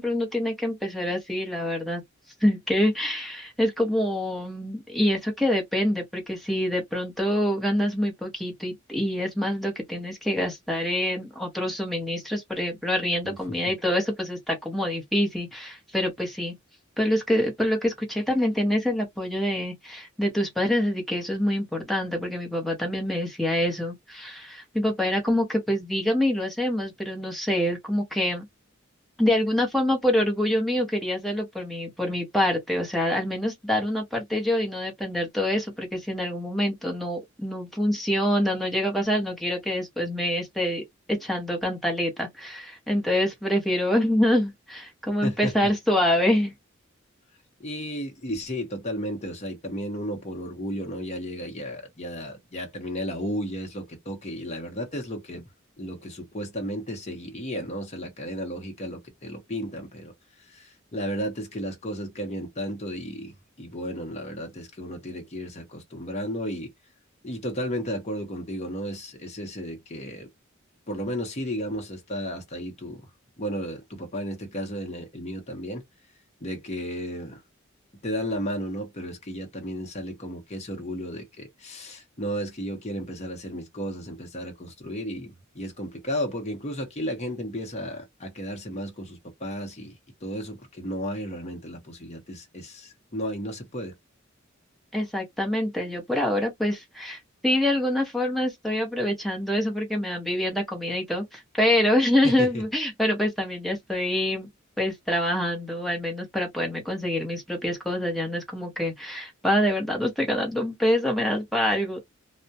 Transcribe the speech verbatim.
Pero uno tiene que empezar así, la verdad. Que es como, y eso que depende, porque si de pronto ganas muy poquito y, y es más lo que tienes que gastar en otros suministros, por ejemplo, arriendo, comida y todo eso, pues está como difícil. Pero pues sí. Por los que, por lo que escuché, también tienes el apoyo de, de tus padres, así que eso es muy importante, porque mi papá también me decía eso. Mi papá era como que, pues dígame y lo hacemos, pero no sé, como que de alguna forma por orgullo mío quería hacerlo por mi, por mi parte, o sea, al menos dar una parte yo y no depender todo eso, porque si en algún momento no, no funciona, no llega a pasar, no quiero que después me esté echando cantaleta. Entonces prefiero como empezar suave. Y, y sí, totalmente, o sea, y también uno por orgullo, ¿no? Ya llega, ya, ya, ya terminé la U, ya es lo que toque, y la verdad es lo que, lo que supuestamente seguiría, ¿no? O sea, la cadena lógica lo que te lo pintan, pero la verdad es que las cosas cambian tanto y, y bueno, la verdad es que uno tiene que irse acostumbrando y, y totalmente de acuerdo contigo, ¿no? Es, es ese de que, por lo menos sí, digamos, está hasta ahí tu, bueno, tu papá en este caso, el, el mío también, de que te dan la mano, ¿no? Pero es que ya también sale como que ese orgullo de que, no, es que yo quiero empezar a hacer mis cosas, empezar a construir y, y es complicado porque incluso aquí la gente empieza a quedarse más con sus papás y, y todo eso porque no hay realmente la posibilidad, es, es, no hay, no se puede. Exactamente, yo por ahora pues sí de alguna forma estoy aprovechando eso porque me dan vivienda, comida y todo, pero pero pues también ya estoy pues trabajando al menos para poderme conseguir mis propias cosas, ya no es como que, pa, de verdad no estoy ganando un peso, me das para algo.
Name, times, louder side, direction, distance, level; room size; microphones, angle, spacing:
voice 1, 0.0-2.0 2.4-16.5 17.0-28.5 29.2-40.8 41.1-46.5 94.9-104.5 104.8-112.1, left 1 dB, ahead, 0.8 m, -26 dB
voice 2, 13.2-13.6 45.2-45.5 47.6-55.4 55.8-60.1 60.5-66.7 67.2-70.3 70.9-73.1 73.4-75.8 76.4-77.4 78.0-94.0 102.2-102.6, equal, 35° left, 0.8 m, -33 dB
2.3 x 2.1 x 2.7 m
head